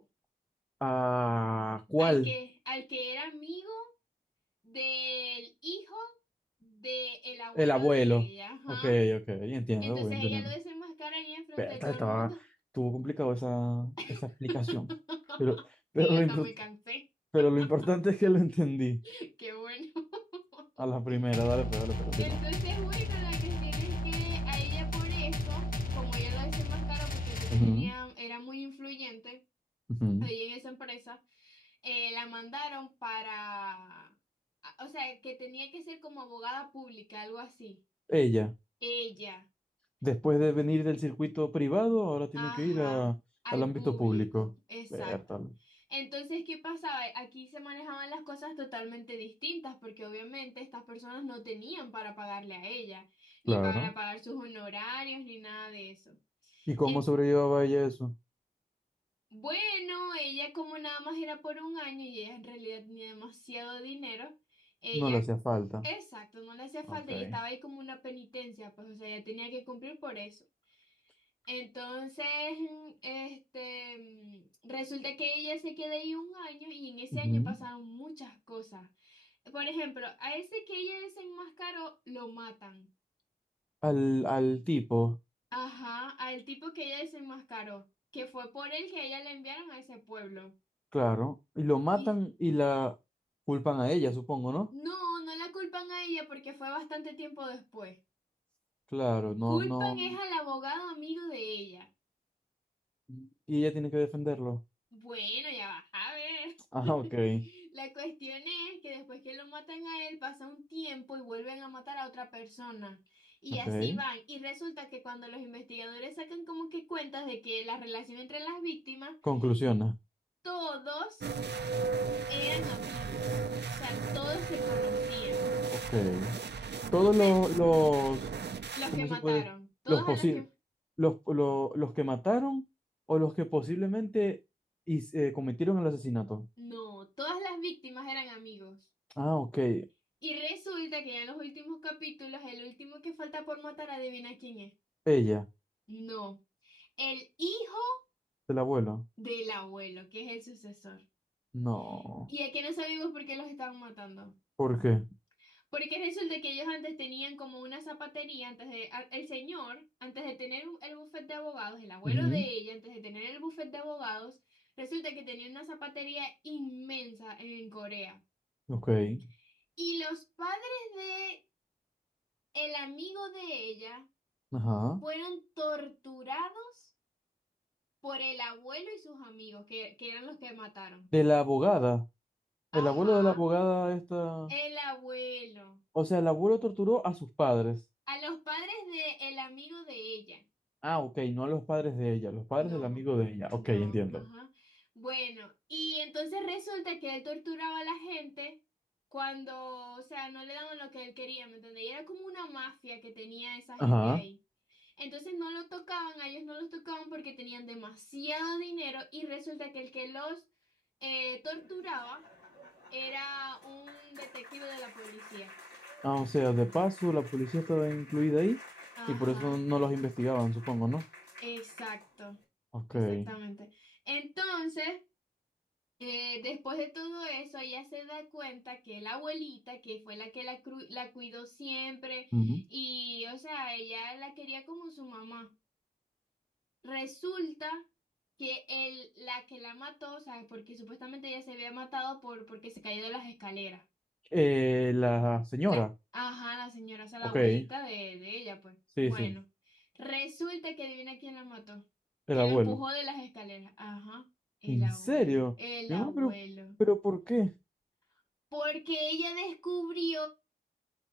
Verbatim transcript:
Ah, Al ¿cuál? que, al que era amigo del hijo del El abuelo de abuelo. ella, Ok, ajá. ok, entiendo, voy Entonces ella lo entendiendo. desenmascara ahí enfrente de Berta, todo el estaba, mundo. estuvo complicado esa, esa explicación. Pero, pero, Sí, yo lo hasta me impor- cansé. pero lo importante es que lo entendí Qué bueno. a la primera. Dale, pues, dale, pues, continúa. Entonces, bueno, la cuestión es que a ella por eso, como ella lo desenmascaró porque entonces Ujú, tenía, era muy influyente ujú, ahí en esa empresa, eh, la mandaron para, a- o sea, que tenía que ser como abogada pública, algo así. Ella, Ella, después de venir del circuito privado, ahora tiene que ir a, ajá, al al ámbito público, público. Berta. exacto. Entonces, ¿qué pasaba? Aquí se manejaban las cosas totalmente distintas porque obviamente estas personas no tenían para pagarle a ella, ni para Claro. pagar sus honorarios, ni nada de eso. ¿Y cómo En- sobrellevaba ella eso? bueno, ella como nada más era por un año y ella en realidad tenía demasiado dinero, No le ella, hacía falta. exacto, no le hacía Ok. falta y estaba ahí como una penitencia, pues o sea, ella tenía que cumplir por eso. Entonces, mm, este, mm, resulta que ella se queda ahí un año y en ese año Ujú. pasaron muchas cosas. Por ejemplo, a ese que ella desenmascaró, lo matan. Al, al tipo. Ajá, al tipo que ella desenmascaró, que fue por él que a ella la enviaron a ese pueblo. Claro, y lo Y matan y la culpan a ella, supongo, ¿no? no, no la culpan a ella porque fue bastante tiempo después. Claro, no, Culpan no. es al abogado amigo de ella. Y ella tiene que defenderlo. Bueno, ya vas a ver. Ah, ok. La cuestión es que después que lo matan a él, pasa un tiempo y vuelven a matar a otra persona. Y Ok. así van. Y resulta que cuando los investigadores sacan como que cuentas de que la relación entre las víctimas, Conclusiona. todos eran amigos. O sea, todos se conocían. Ok. O Todos sea, los, los, los que ¿cómo se puede? mataron. Los Todos a los que... posi- los, lo- los que mataron o los que posiblemente his- eh, cometieron el asesinato. No, todas las víctimas eran amigos. Ah, ok. Y resulta que ya en los últimos capítulos, el último que falta por matar, adivina quién es. Ella, No, el hijo el abuelo. del abuelo, que es el sucesor. No. Y aquí no sabemos por qué los estaban matando. ¿Por qué? Porque resulta que ellos antes tenían como una zapatería, antes de, a- el señor, antes de tener un- el bufete de abogados, el abuelo de Ujú. ella, antes de tener el bufete de abogados, resulta que tenía una zapatería inmensa en Corea. Ok. Y los padres de el amigo de ella Ajá. fueron torturados por el abuelo y sus amigos, que, que eran los que mataron. De la abogada. El abuelo de la Ajá, abogada esta. el abuelo. O sea, el abuelo torturó a sus padres. A los padres de el amigo de ella. Ah, ok, no a los padres de ella, los padres del No, amigo de ella. Ok, no, entiendo. ajá. Bueno, y entonces resulta que él torturaba a la gente cuando, o sea, no le daban lo que él quería, ¿me entiendes? Y era como una mafia que tenía esa gente Ajá. ahí. Entonces no lo tocaban, a ellos no los tocaban porque tenían demasiado dinero y resulta que el que los eh, torturaba era un detective de la policía. Ah, o sea, de paso, la policía estaba incluida ahí y por eso Ajá, no los investigaban, supongo, ¿no? exacto, Ok. exactamente. Entonces, eh, después de todo eso, ella se da cuenta que la abuelita, que fue la que la, cru- la cuidó siempre Ujú. y, o sea, ella la quería como su mamá. Resulta que el, la que la mató, o sea, porque supuestamente ella se había matado por, porque se cayó de las escaleras. Eh, la La, señora. ajá, la señora, o sea, la Ok. abuelita de, de ella, pues. Sí, sí. Bueno, resulta que adivina quién la mató. El Que la abuelo. empujó de las escaleras. Ajá, el ¿En abuelo. serio? El Mi hermano, pero, abuelo. pero ¿por qué? Porque ella descubrió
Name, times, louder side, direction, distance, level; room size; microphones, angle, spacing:
voice 1, 0.8-2.3 7.6-8.2 8.7-10.5 11.6-12.3 12.7-14.0 14.5-14.9 15.4-15.6 15.9-16.5 17.3-19.0 20.8-22.4 27.5-27.9 29.9-30.3 38.1-38.5 40.0-43.1 43.5-44.5 44.9-45.5 53.5-53.9 56.7-58.1 64.9-65.8 66.9-67.3 77.2-77.6 83.8-85.2 90.9-92.9 93.5-94.7 98.9-100.0 103.1-104.6 106.7-107.4 113.7-114.0 119.2-119.9 125.7-126.4 126.9-128.3 128.9-129.4 129.9-130.4 131.0-132.6 133.1-134.4 134.9-136.4 139.2-139.9 145.1-145.4 148.5-149.0 151.5-152.3 154.6-155.0 162.0-162.4 168.7-169.2 174.5-175.0 181.1-182.0 182.7-184.5 185.9-187.8 190.8-194.2 203.8-204.2 216.0-218.6 219.1-221.0 222.7-223.3 232.3-232.6 244.3-245.9 247.3-247.6 249.0-249.4 252.3-252.8 254.7-255.5 255.9-256.3 256.8-257.5, equal, 5° left, 0.5 m, -29 dB
voice 2, 2.0-3.9 4.6-6.1 6.6-9.0 9.8-12.4 14.0-14.8 15.1-15.4 16.0-17.0 17.6-17.7 19.0-20.8 21.1-21.3 22.2-25.7 25.9-29.4 30.2-34.1 34.6-37.8 38.8-39.4 42.4-43.1 43.4-45.4 45.7-56.2 56.5-57.0 59.3-65.2 65.8-70.4 71.5-82.9 85.5-87.9 88.1-90.5 91.9-92.1 94.7-98.0 99.5-101.9 104.9-106.5 107.4-119.1 120.4-121.3 122.3-123.4 123.7-125.5 126.6-126.8 127.2-127.3 128.7-130.5 136.6-138.8 140.2-144.7 145.9-148.0 149.2-151.0 151.7-154.3 155.4-168.2 169.8-171.4 172.5-174.0 175.0-176.9 178.0-181.1 182.7-183.4 184.5-185.8 188.1-190.4 192.6-193.0 193.5-198.5 199.1-204.4 204.7-210.4 211.0-212.2 212.9-215.5 219.0-219.6 221.4-222.4 222.9-225.0 226.0-235.5 236.8-237.8 238.4-243.8 245.7-245.8 246.1-251.8 252.3-254.2 254.6-256.8 258.5-260.3, left 1 dB, 25° left, 2.5 m, -40 dB
sound 1, 21.3-28.0, left 1 dB, 55° left, 1.2 m, -33 dB
sound 2, 121.2-129.0, right 4 dB, 80° right, 0.5 m, -35 dB
sound 3, 211.4-222.4, left 1 dB, 80° left, 3.4 m, -52 dB
8.6 x 4.4 x 3.0 m
wide cardioid pair, 75°, 17 cm